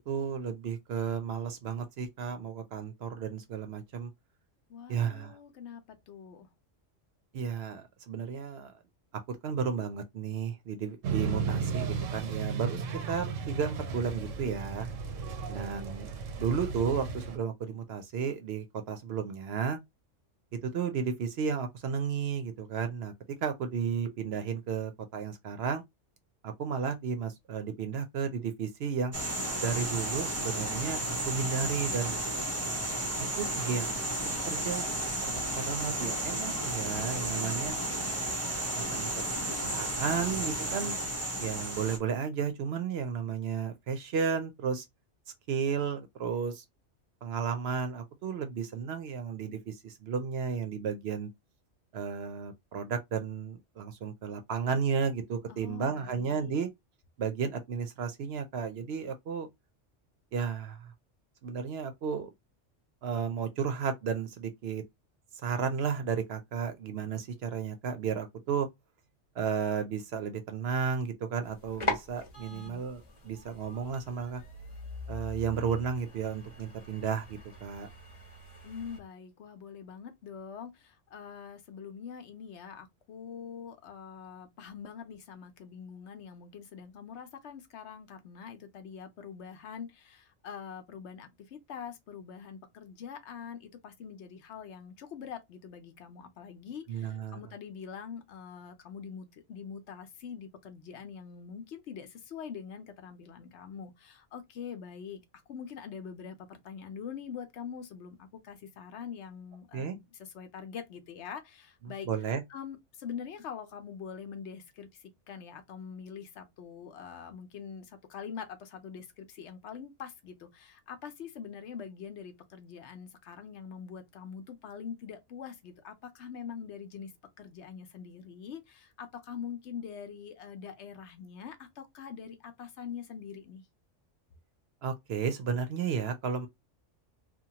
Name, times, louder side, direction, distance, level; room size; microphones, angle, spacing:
voice 1, 0.1-4.1 4.9-5.4 7.3-8.7 9.3-14.9 15.5-16.1 16.4-19.8 20.6-23.1 23.4-25.8 26.4-29.1 29.6-32.2 33.4-33.9 34.5-34.9 35.2-37.8 38.7-39.1 39.4-41.0 41.4-44.8 45.5-46.6 47.2-51.3 51.9-56.7 57.2-59.5 60.3-60.9 61.4-62.3 63.0-64.8 65.4-68.7 69.4-74.4 75.1-77.9 96.9-97.4 109.7-110.0 111.8-112.4 134.8-136.5, right 6 dB, 65° right, 0.8 m, -33 dB
voice 2, 4.7-6.5 36.7-37.7 55.5-56.6 72.5-72.8 78.6-105.2 105.5-112.1 112.5-127.1 127.4-133.6, left 7 dB, 70° left, 0.9 m, -44 dB
sound 1, 11.0-17.4, right 5 dB, 90° right, 1.0 m, -34 dB
sound 2, 29.1-42.0, right 1 dB, 15° right, 0.5 m, -33 dB
sound 3, 71.4-79.0, left 2 dB, 30° left, 0.8 m, -41 dB
2.9 x 2.3 x 2.7 m
omnidirectional pair, 1.3 m